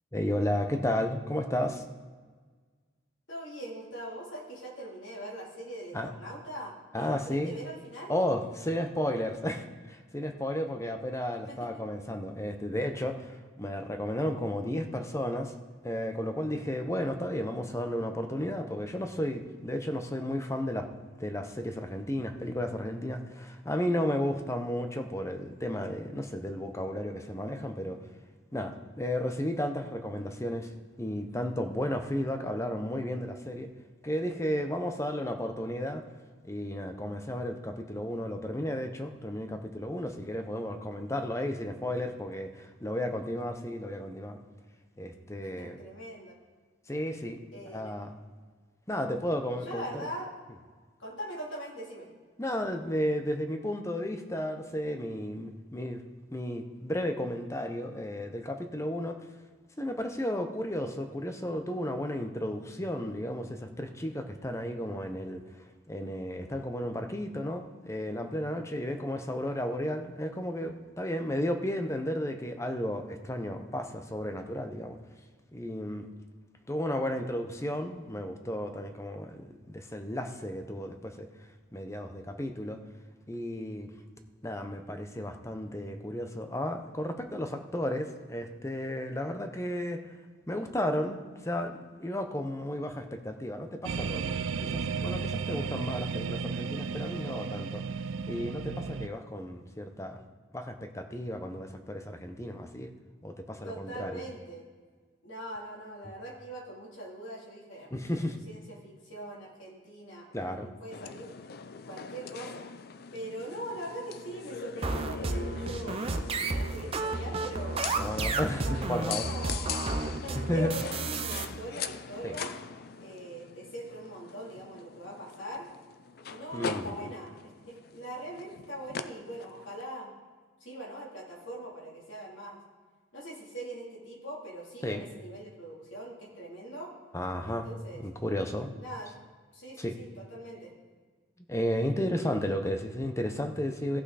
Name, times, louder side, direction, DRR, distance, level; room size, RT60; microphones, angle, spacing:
voice 1, 0.1-1.8 5.9-6.1 6.9-7.5 8.1-15.5 15.8-20.9 21.2-28.0 28.5-30.7 31.0-33.7 34.0-36.0 36.4-44.4 45.0-45.8 46.9-47.4 47.7-48.2 48.9-49.9 52.4-56.0 56.3-59.2 59.8-65.4 65.9-75.0 75.5-76.1 76.7-81.3 81.7-82.8 83.3-83.9 84.4-90.0 90.5-97.8 98.3-100.2 100.5-102.9 103.2-104.2 107.9-108.4 110.3-110.7 117.9-119.2 120.3-120.7 122.2-122.3 126.5-127.0 134.8-135.0 137.1-137.7 137.9-138.7 139.8-139.9 141.5-144.0, left 1 dB, 15° left, 6 dB, 0.7 m, -33 dB
voice 2, 3.3-8.1 11.5-11.7 45.6-46.4 47.5-47.9 49.6-50.3 51.0-52.1 103.6-104.7 105.2-111.3 111.8-112.7 113.1-117.9 118.5-122.5 123.0-125.7 126.3-130.1 130.6-132.6 133.1-136.9 137.5-138.0 138.8-139.1 139.5-140.7, right 1 dB, 75° left, -4 dB, 3.2 m, -42 dB
sound 1, 93.8-99.1, right 5 dB, 80° right, 0.4 m, -34 dB
sound 2, 110.9-129.8, left 6 dB, 50° left, 0.4 m, -41 dB
sound 3, 114.8-121.4, right 3 dB, 30° right, 0.5 m, -32 dB
16.5 x 5.8 x 4.1 m, 1.5 s
head